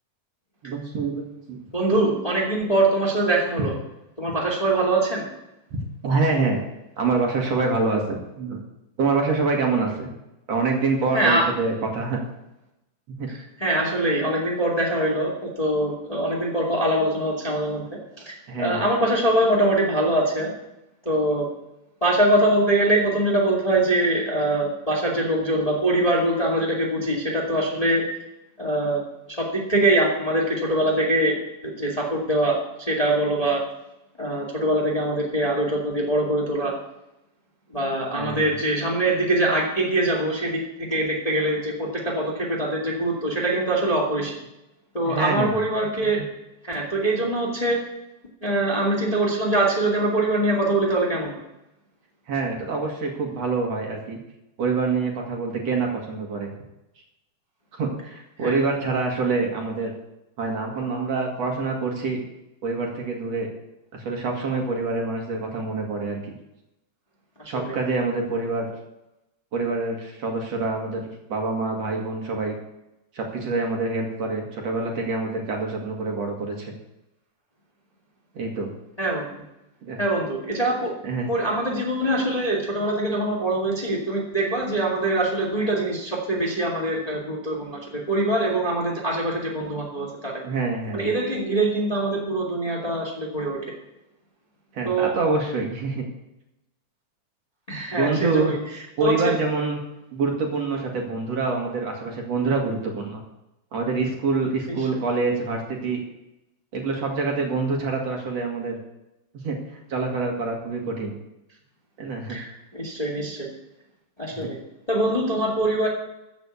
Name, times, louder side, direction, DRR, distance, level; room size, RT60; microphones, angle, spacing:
voice 1, 0.6-1.7 6.0-6.6 7.0-8.6 9.0-10.1 10.5-12.2 13.2-13.3 18.5-18.9 38.1-38.5 45.0-45.6 52.3-54.2 54.6-56.5 57.7-59.9 60.4-62.2 62.6-63.5 63.9-66.3 67.5-68.7 69.5-71.0 71.3-72.5 73.1-76.7 78.3-78.7 79.8-80.0 81.0-81.3 90.4-91.1 94.7-96.0 97.9-98.5 99.0-99.8 100.1-103.2 103.7-106.0 106.7-108.8 109.3-111.1 112.0-112.4 114.3-114.5, right 3 dB, 55° right, 1 dB, 2.8 m, -26 dB
voice 2, 1.7-3.7 4.2-5.3 11.1-11.5 13.3-17.8 18.2-20.5 21.1-21.5 22.0-28.0 28.6-29.0 29.3-31.4 31.6-32.6 32.9-33.6 34.2-36.7 37.7-40.6 40.9-44.3 44.9-46.3 46.6-47.8 48.4-51.3 58.4-58.6 67.4-67.7 79.0-79.3 80.0-80.9 81.3-90.3 90.9-93.6 94.8-95.1 97.7-98.6 99.0-99.3 104.7-105.0 112.3-113.5 114.2-114.6 114.9-115.9, right 1 dB, 15° left, -2 dB, 1.8 m, -23 dB
14.5 x 6.1 x 8.3 m, 0.91 s
omnidirectional pair, 3.7 m